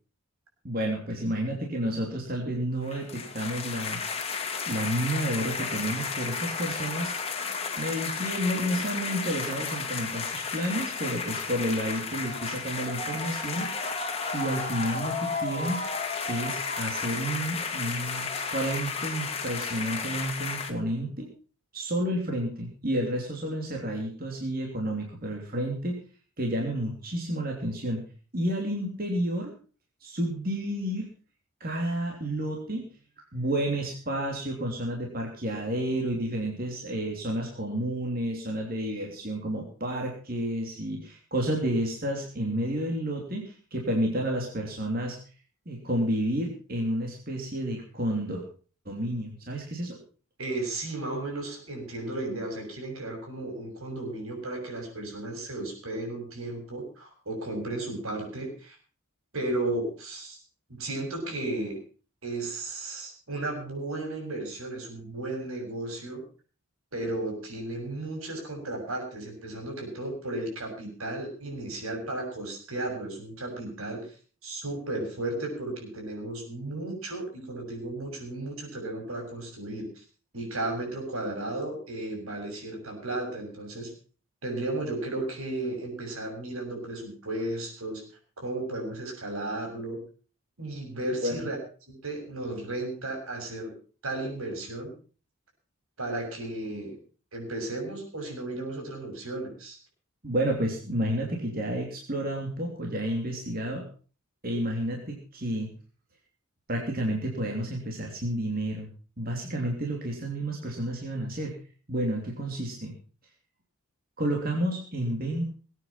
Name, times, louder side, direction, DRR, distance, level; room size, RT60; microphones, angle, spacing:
voice 1, 0.6-4.0 4.6-7.1 7.8-13.7 14.3-15.8 16.3-21.3 21.7-25.9 26.4-28.0 28.3-29.5 30.0-31.1 31.6-32.8 33.3-45.2 45.6-48.4 48.8-50.0 91.2-91.5 100.2-103.8 104.4-105.7 106.7-108.9 109.2-111.5 111.9-112.9 114.2-115.5, right 1 dB, 45° right, 0 dB, 3.2 m, -30 dB
sound 1, 2.8-20.7, left 5 dB, 30° left, 2.2 m, -33 dB
voice 2, 50.4-58.8 59.3-60.4 60.7-61.8 62.2-66.2 66.9-74.1 74.4-80.0 80.3-83.9 84.4-88.0 88.4-90.0 90.6-91.6 91.9-93.7 94.0-94.9 96.0-97.0 97.3-99.8, right 2 dB, 85° right, 3 dB, 6.8 m, -34 dB
20.0 x 9.3 x 5.8 m, 0.40 s
head